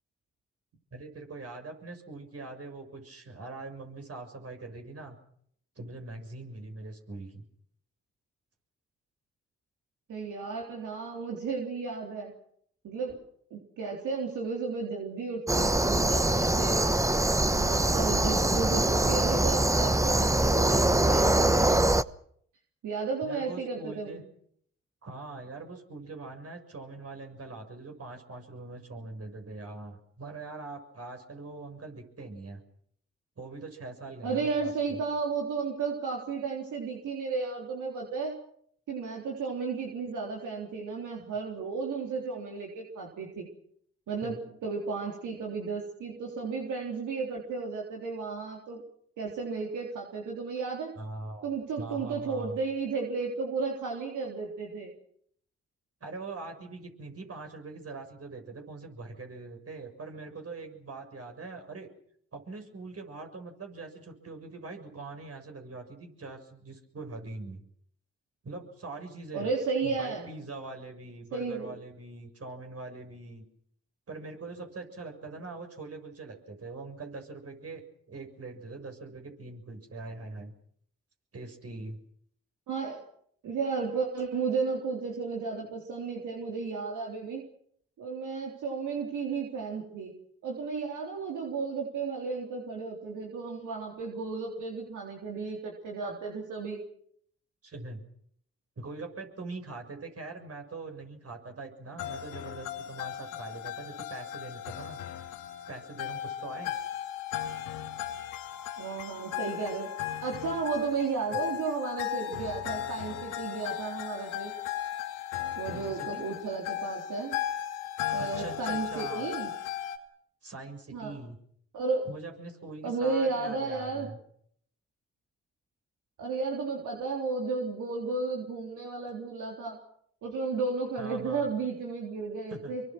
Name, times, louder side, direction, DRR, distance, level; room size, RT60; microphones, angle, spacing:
voice 1, 0.9-5.2 5.7-7.4 23.2-24.2 25.0-32.6 33.4-35.0 44.2-44.4 51.0-51.5 51.8-52.5 56.0-61.9 62.3-67.6 68.4-69.5 69.8-73.4 74.1-80.5 81.3-82.0 97.6-98.0 98.8-105.0 105.7-106.8 115.7-116.2 118.2-119.3 120.4-121.4 122.1-124.2 131.0-131.5 132.5-132.7, right 3 dB, 50° right, 4 dB, 6.8 m, -42 dB
voice 2, 10.1-12.3 12.8-13.2 13.5-16.9 17.5-21.9 22.8-24.2 34.2-38.4 38.9-43.5 44.1-48.8 49.2-50.9 51.4-54.9 69.3-70.3 71.3-71.8 82.7-83.0 83.4-87.4 88.0-90.1 90.4-96.8 108.8-109.9 110.2-114.5 115.6-117.4 118.1-119.5 120.9-121.1 121.7-122.1 122.8-124.1 126.2-129.8 130.2-132.8, right 4 dB, 75° right, -1 dB, 3.7 m, -33 dB
sound 1, 15.5-22.0, right 1 dB, 10° right, 1.0 m, -24 dB
sound 2, 102.0-120.0, left 11 dB, 90° left, 2.1 m, -36 dB
26.5 x 23.5 x 6.3 m, 0.67 s
hypercardioid pair, 40°, 31 cm